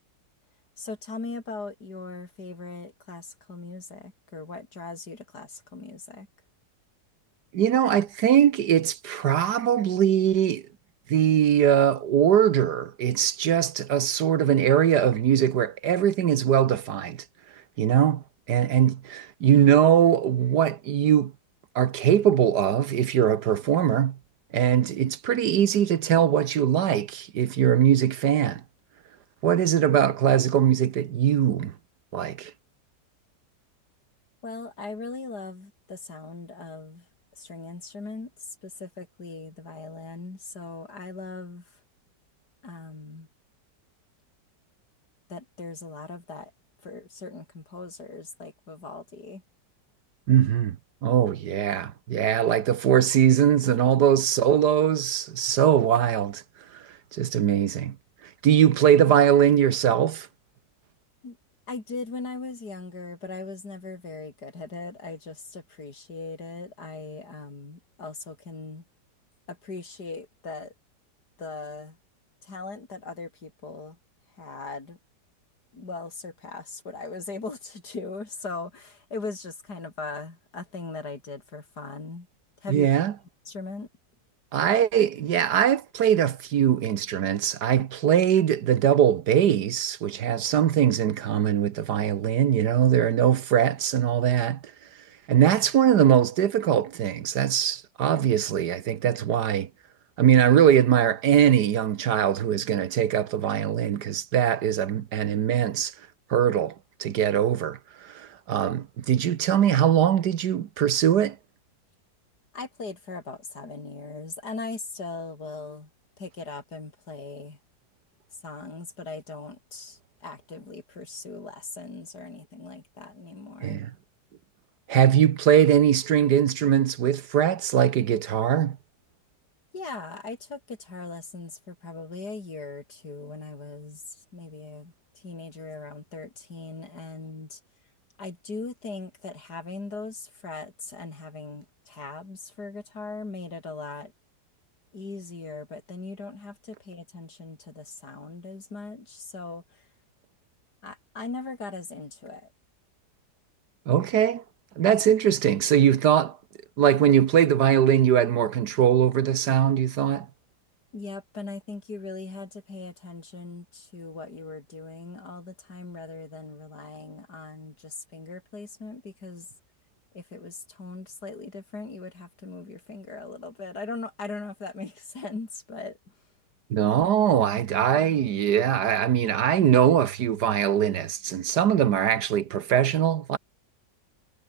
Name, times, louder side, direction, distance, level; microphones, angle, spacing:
voice 1, 0.8-6.3 34.4-37.1 37.4-41.6 42.6-43.3 45.3-46.5 46.8-49.4 61.2-61.4 61.7-68.8 69.5-70.7 71.4-72.0 72.4-74.0 74.4-75.0 75.7-82.3 82.6-82.9 83.4-83.9 112.5-115.9 116.2-117.6 118.4-123.8 129.7-137.6 138.2-144.1 144.9-149.9 150.8-152.5 160.9-169.5 170.1-176.1, left 3 dB, 65° left, 4.8 m, -39 dB
voice 2, 7.5-10.6 11.1-17.2 17.8-21.3 21.7-24.2 24.5-28.6 29.4-31.7 32.1-32.5 50.3-50.8 51.0-56.4 56.7-56.8 57.1-58.0 58.4-60.3 82.7-83.1 84.5-94.6 95.3-99.7 100.2-105.9 106.3-106.7 107.0-111.4 123.6-123.9 124.9-128.8 153.9-154.4 154.8-156.4 156.8-160.3 176.7-183.4, right 10 dB, 70° right, 1.5 m, -21 dB
omnidirectional pair, 1.9 m